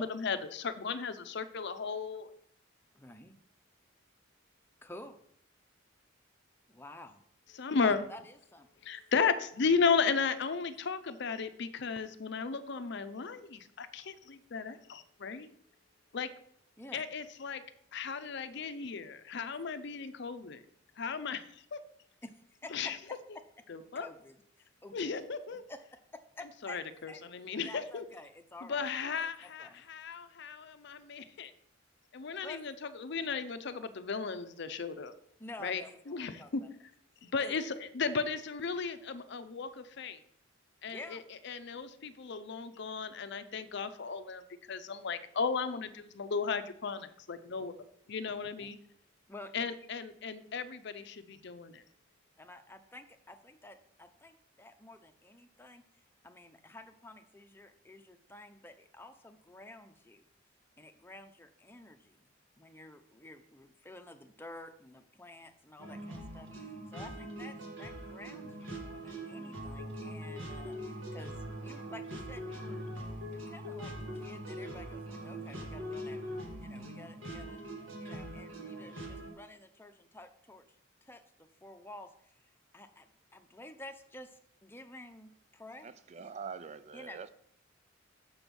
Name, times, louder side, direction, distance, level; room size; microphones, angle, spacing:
voice 1, 0.0-2.3 7.5-8.1 8.8-15.5 16.1-16.3 16.9-17.6 17.9-20.6 21.0-21.8 22.7-23.0 23.7-24.1 24.9-25.6 26.6-28.0 28.6-31.5 32.1-35.1 35.6-36.6 37.2-40.2 40.8-44.4 44.7-47.8 48.1-48.8 49.5-51.8, left 5 dB, 60° left, 0.6 m, -35 dB
voice 2, 2.9-3.4 4.8-5.2 6.7-7.2 7.8-8.7 9.0-9.1 16.8-17.0 22.2-22.3 22.6-23.2 23.9-25.1 25.7-25.8 26.1-26.8 27.1-27.3 27.6-28.9 29.6-29.8 32.4-32.7 35.4-36.5 37.4-37.6 38.0-38.2 40.9-41.2 48.6-48.7 49.3-49.7 52.4-55.8 56.2-60.2 60.8-62.2 62.6-72.8 73.3-77.6 78.0-80.6 81.0-82.1 82.7-85.9 86.9-87.2, left 1 dB, 10° left, 0.6 m, -51 dB
sound 1, 65.8-79.3, equal, 75° right, 1.7 m, -42 dB
voice 3, 85.8-87.3, right 6 dB, 35° right, 0.3 m, -44 dB
7.0 x 6.1 x 5.3 m
head